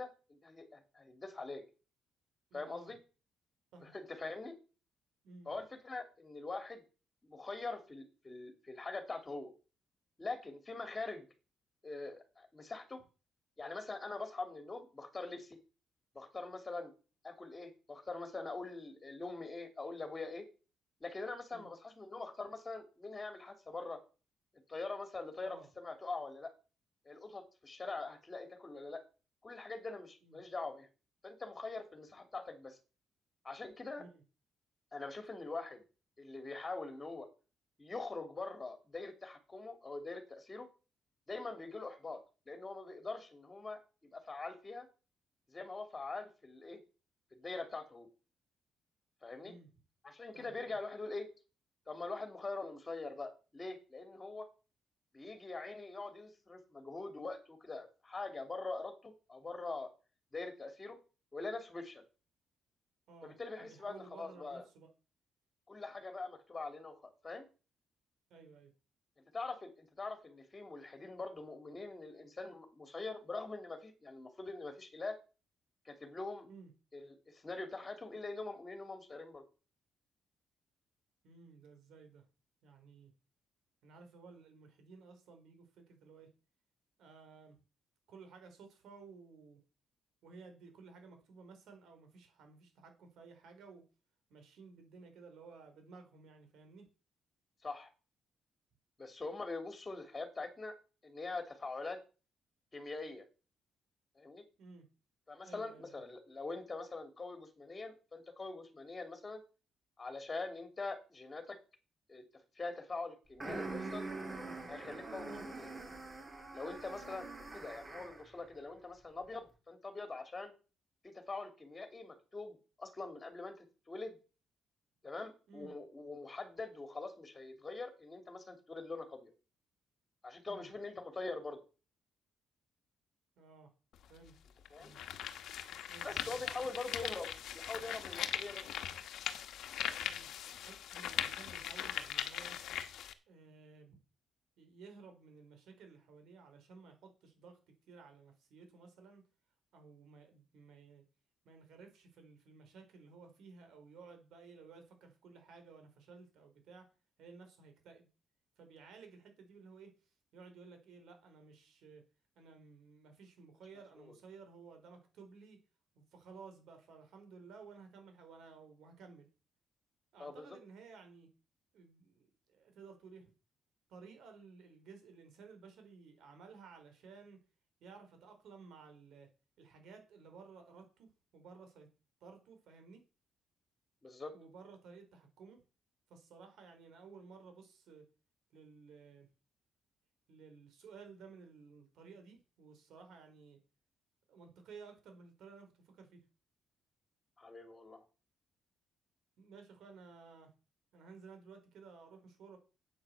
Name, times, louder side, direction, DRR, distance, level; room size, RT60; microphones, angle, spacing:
voice 1, 0.0-1.6 2.5-3.0 3.8-4.6 5.4-6.8 7.2-9.5 10.2-11.3 11.8-13.0 13.6-15.6 16.1-16.9 17.2-20.5 21.0-24.0 24.7-26.5 27.0-29.0 29.4-30.9 31.2-32.8 33.4-34.1 34.9-35.8 36.2-37.3 37.8-40.7 41.3-43.8 44.1-44.9 45.5-46.8 47.3-48.1 49.2-49.5 50.0-51.3 51.9-54.5 55.1-59.9 60.3-61.0 61.3-62.0 63.2-64.6 65.7-67.0 67.2-67.5 69.3-75.2 75.8-76.5 76.9-79.4 97.6-97.9 99.0-100.7 101.0-102.0 102.7-103.2 104.2-104.4 105.3-109.4 110.0-111.6 112.1-112.2 112.5-114.1 114.7-115.7 116.5-120.5 121.0-124.1 125.0-129.3 130.2-131.6 134.7-134.9 136.0-137.3 137.5-138.7 164.0-164.2 170.2-170.6 184.0-184.3 197.4-198.0, left 3 dB, 25° left, 6 dB, 2.6 m, -43 dB
voice 2, 2.5-2.9 3.7-3.9 5.2-5.5 21.5-21.7 25.4-25.7 30.2-30.4 34.0-34.2 49.4-49.7 50.3-50.5 63.1-63.4 63.9-64.9 68.3-68.7 76.4-76.7 81.2-82.2 82.6-83.1 83.8-86.3 87.0-87.5 88.1-89.6 90.2-93.9 94.3-96.9 104.6-104.9 105.4-106.0 125.5-125.7 130.5-130.7 133.4-133.7 134.1-134.3 134.8-135.0 135.9-136.5 140.0-140.3 140.6-142.6 143.3-144.0 144.6-147.6 147.9-149.2 149.7-151.0 151.4-156.9 157.2-158.1 158.6-159.9 160.3-162.0 162.4-165.6 165.9-169.3 170.1-171.3 171.7-173.3 173.9-177.4 177.8-179.3 179.6-181.1 181.3-181.9 182.2-183.0 184.3-185.6 186.1-188.0 188.5-189.3 190.3-193.6 194.3-196.2 199.4-200.5 200.9-202.6, right 5 dB, 80° right, 6 dB, 4.3 m, -56 dB
sound 1, 113.4-118.3, right 3 dB, 25° right, 4.3 m, -44 dB
sound 2, 133.9-134.0 134.7-143.1, left 10 dB, 75° left, 1.2 m, -40 dB
8.7 x 8.7 x 7.0 m, 0.34 s
cardioid pair, 90°, 0 cm